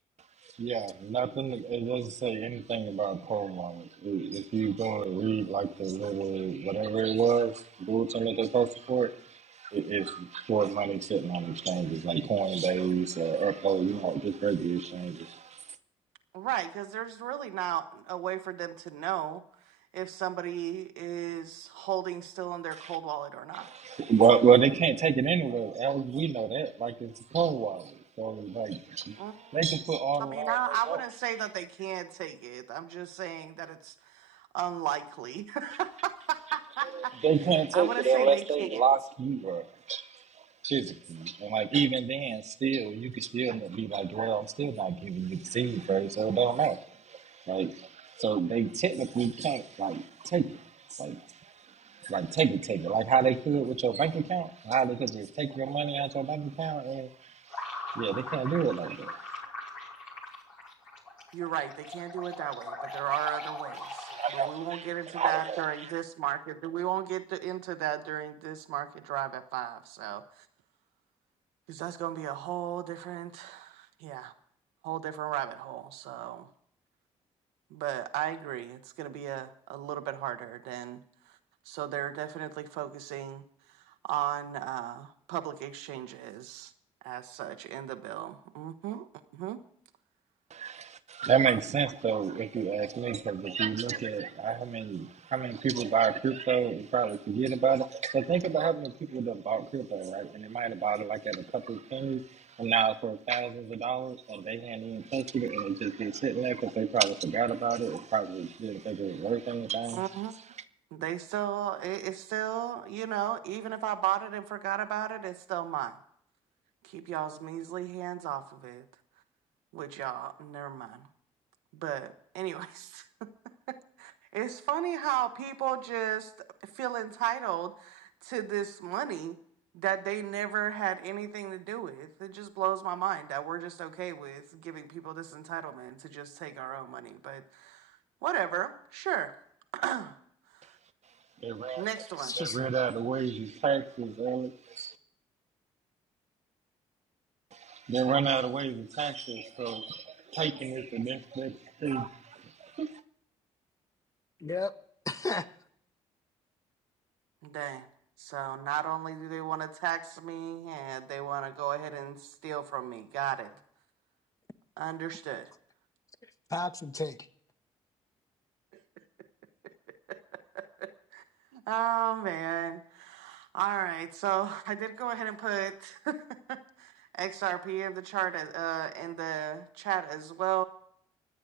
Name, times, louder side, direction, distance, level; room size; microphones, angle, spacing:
voice 1, 0.6-15.6 22.8-22.9 23.6-29.2 29.5-31.0 36.9-40.2 40.6-51.5 51.9-57.6 57.9-59.3 63.8-65.6 90.5-110.1 141.4-141.9 142.4-144.9 147.5-152.9, right 7 dB, 45° right, 1.0 m, -29 dB
voice 2, 16.3-19.4 19.9-23.7 29.2-29.6 30.2-37.1 37.7-38.9 61.3-70.4 71.7-74.3 74.8-76.5 77.7-81.0 81.7-83.4 83.9-86.7 87.0-89.1 89.3-89.6 109.9-110.3 110.9-116.0 116.8-118.8 119.7-121.1 121.7-123.3 123.7-129.4 129.7-137.9 138.2-139.4 139.7-140.2 140.5-140.7 141.8-142.3 157.4-157.9 158.2-163.5 164.8-165.5 169.9-171.2 171.5-180.6, right 13 dB, 75° right, 0.9 m, -34 dB
sound 1, 57.5-64.7, left 2 dB, 85° left, 2.7 m, -41 dB
voice 3, 142.2-142.7 154.4-154.7 155.1-155.5 166.2-167.3, left 2 dB, 20° left, 1.0 m, -34 dB
24.5 x 8.7 x 5.0 m
hypercardioid pair, 45°, 16 cm